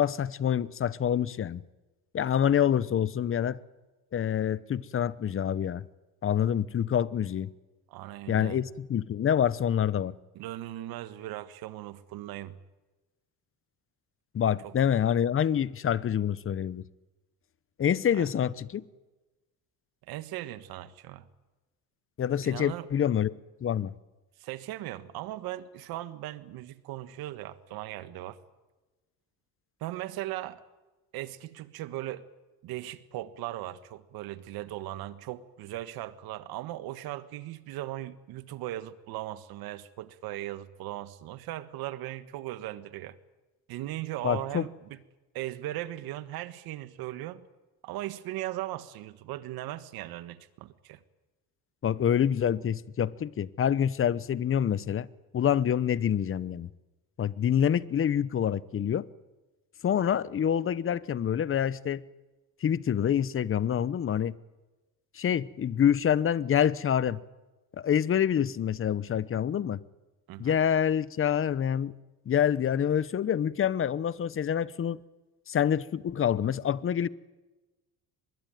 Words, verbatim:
saçma, saçmalamış yani. Ya ama ne olursa olsun birader eee Türk sanat müziği abi ya. Anladın mı? Türk halk müziği. Yani Aynen. eski kültür. Ne varsa onlarda var. Dönülmez bir akşamın ufkundayım. Bak Çok deme hani hangi şarkıcı bunu söyleyebilir? En sevdiğin ha. sanatçı kim? En sevdiğim sanatçı mı? Ya da İnanırım seçebiliyor mu öyle bir şey var mı? seçemiyorum ama ben şu an ben müzik konuşuyoruz ya aklıma geldi var. Ben mesela eski Türkçe böyle değişik poplar var. Çok böyle dile dolanan çok güzel şarkılar ama o şarkıyı hiçbir zaman YouTube'a yazıp bulamazsın veya Spotify'a yazıp bulamazsın. O şarkılar beni çok özendiriyor. Dinleyince aa, Bak hem çok ezbere biliyorsun, her şeyini söylüyorsun ama ismini yazamazsın YouTube'a dinlemezsin yani önüne çıkmadıkça. bak öyle güzel bir tespit yaptık ki her gün servise biniyorum mesela. Ulan diyorum ne dinleyeceğim gene. Bak dinlemek bile yük olarak geliyor. Sonra yolda giderken böyle veya işte Twitter'da, Instagram'da anladın mı? Hani şey Gülşen'den Gel Çarem. Ya ezbere bilirsin mesela bu şarkıyı anladın mı? Hı hı. Gel çarem geldi. Yani öyle söylüyor. Mükemmel. Ondan sonra Sezen Aksu'nun Sende Tutuklu kaldı. Mesela aklına gelip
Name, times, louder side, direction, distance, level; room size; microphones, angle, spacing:
voice 1, 0.0-1.6 2.1-3.6 4.1-5.8 6.2-7.5 8.3-10.1 14.3-16.8 17.8-18.8 22.2-23.3 23.6-23.9 44.2-44.6 51.8-55.1 55.3-56.7 57.2-59.1 59.8-62.0 62.6-64.3 65.1-67.2 67.8-69.8 70.4-71.9 72.3-75.0 75.5-77.1, left 9 dB, 35° left, 0.9 m, -26 dB
voice 2, 7.9-8.6 10.3-12.6 14.6-14.7 18.1-18.3 20.1-21.3 22.4-22.9 24.4-28.4 29.8-30.6 31.1-32.3 32.6-43.2 43.7-45.0 45.3-47.5 47.8-51.0 70.3-70.6, right 15 dB, 80° right, 1.5 m, -38 dB
24.0 x 21.5 x 9.1 m
cardioid pair, 105°, 36 cm